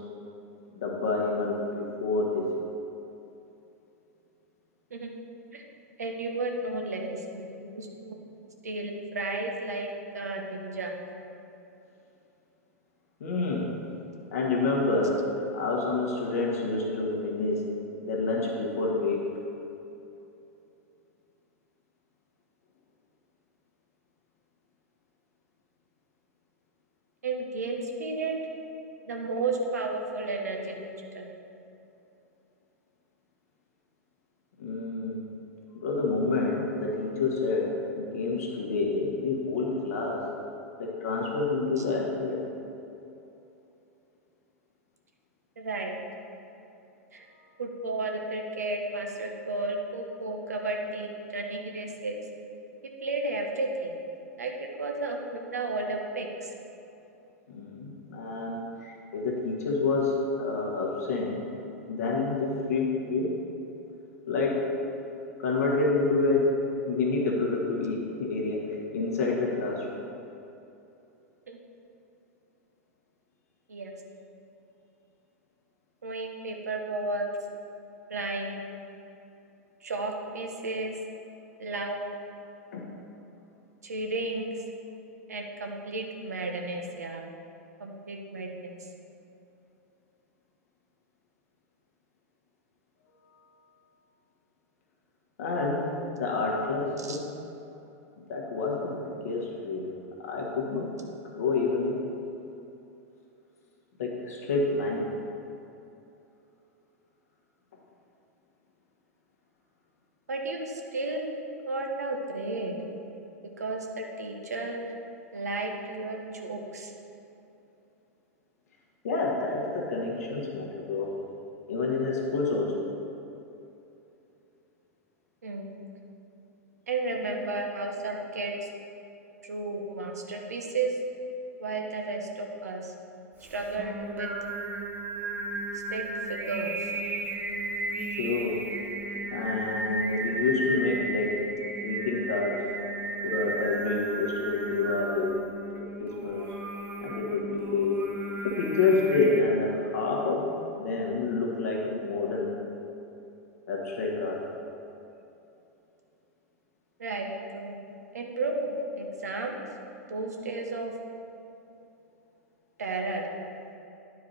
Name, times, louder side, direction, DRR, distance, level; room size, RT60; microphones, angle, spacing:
voice 1, 0.7-2.5 13.2-13.7 14.3-15.2 15.5-17.6 18.0-19.2 34.6-35.2 35.8-40.3 40.8-42.4 57.5-61.4 61.9-63.3 64.3-64.6 65.4-68.6 68.9-69.9 82.7-82.8 95.4-95.9 96.2-97.2 98.3-99.0 99.2-99.9 100.2-100.9 101.3-102.0 104.0-105.1 119.0-121.1 121.7-122.9 127.2-127.4 138.2-138.6 139.3-141.4 141.8-142.6 143.2-145.4 146.0-146.5 147.0-148.0 148.4-150.5 150.8-152.5 153.7-154.4 158.8-158.9, left 3 dB, 70° left, -2 dB, 1.5 m, -28 dB
voice 2, 6.0-8.2 8.6-10.9 27.2-28.4 29.1-30.8 31.1-31.3 45.6-46.0 47.1-47.3 47.6-52.2 53.0-53.9 54.4-56.5 71.5-71.6 73.7-73.9 76.0-77.3 78.1-78.7 79.8-80.9 81.6-82.0 83.8-84.5 85.3-87.2 87.8-88.7 97.0-97.2 110.3-111.4 111.7-112.7 113.6-114.8 115.3-116.9 125.4-125.7 126.9-128.7 129.4-130.9 131.6-132.9 133.5-134.5 135.7-136.9 157.0-157.8 158.1-159.6 160.1-160.9 162.8-163.2, right 2 dB, 85° right, 1 dB, 0.9 m, -33 dB
Singing, 133.5-149.4, right 2 dB, 20° right, 0.7 m, -35 dB
10.0 x 4.7 x 4.2 m, 2.8 s
hypercardioid pair, 95°, 8 cm